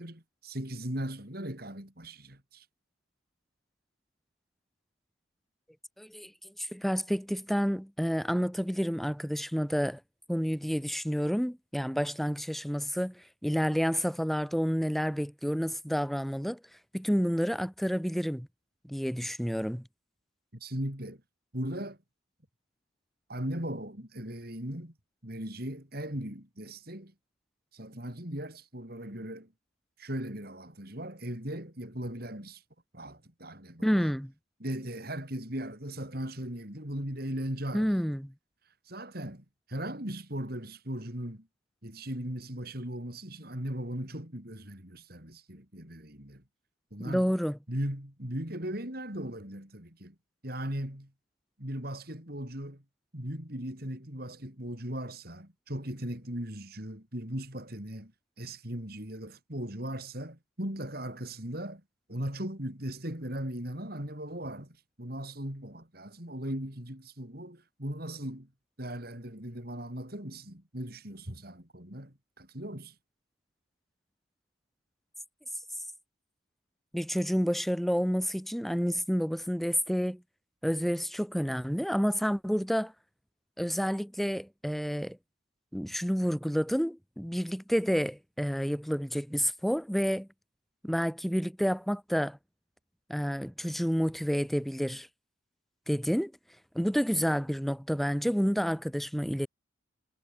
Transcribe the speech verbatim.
olacaktır. sekizinden sonra da rekabet başlayacaktır. Evet, öyle geniş bir perspektiften e, anlatabilirim arkadaşıma da konuyu diye düşünüyorum. Yani başlangıç aşaması, ilerleyen safhalarda onu neler bekliyor, nasıl davranmalı, bütün bunları aktarabilirim diye düşünüyorum. Kesinlikle. Burada anne babanın, ebeveynin vereceği en büyük destek, satrancın diğer sporlara göre şöyle bir avantajı var. Evde yapılabilen bir spor. Rahatlıkla anne baba, hmm. dede, herkes bir arada satranç oynayabilir. Bunu bir eğlence haline. Hmm. Zaten herhangi bir sporda bir sporcunun yetişebilmesi, başarılı olması için anne babanın çok büyük özveri göstermesi gerekiyor ebeveynlerin. Bunlar doğru. Büyük, büyük ebeveynler de olabilir tabii ki. Yani bir basketbolcu, büyük bir yetenekli bir basketbolcu varsa, çok yetenekli bir yüzücü, bir buz pateni, eskrimci ya da futbolcu varsa mutlaka arkasında ona çok büyük destek veren ve inanan anne baba vardır. Bunu asla unutmamak lazım. Olayın ikinci kısmı bu. Bunu nasıl değerlendirdiğini bana anlatır mısın? Ne düşünüyorsun sen bu konuda? Katılıyor musun? Bir çocuğun başarılı olması için annesinin babasının desteği, özverisi çok önemli. Ama sen burada özellikle e, şunu vurguladın. Birlikte de e, yapılabilecek bir spor ve belki birlikte yapmak da e, çocuğu motive edebilir dedin. Bu da güzel bir nokta bence. Bunu da arkadaşıma ilet.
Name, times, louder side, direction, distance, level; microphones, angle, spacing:
voice 1, 0.0-2.7 20.5-21.2 21.5-22.0 23.3-24.9 25.2-27.1 27.7-29.5 30.0-32.6 32.9-34.1 34.6-37.9 38.9-41.5 41.8-46.4 46.9-47.3 47.7-50.2 50.4-51.1 51.6-52.8 53.1-58.1 58.4-61.8 62.1-68.5 68.8-73.0, right 1 dB, 50° right, 5.6 m, -38 dB
voice 2, 6.0-6.3 6.6-10.0 10.3-16.6 16.9-18.5 18.8-19.8 33.8-34.3 37.7-38.3 47.0-47.6 76.9-80.2 80.6-82.9 83.6-85.2 85.7-90.3 90.8-92.4 93.1-95.1 95.9-96.3 96.7-99.5, equal, ahead, 2.4 m, -29 dB
head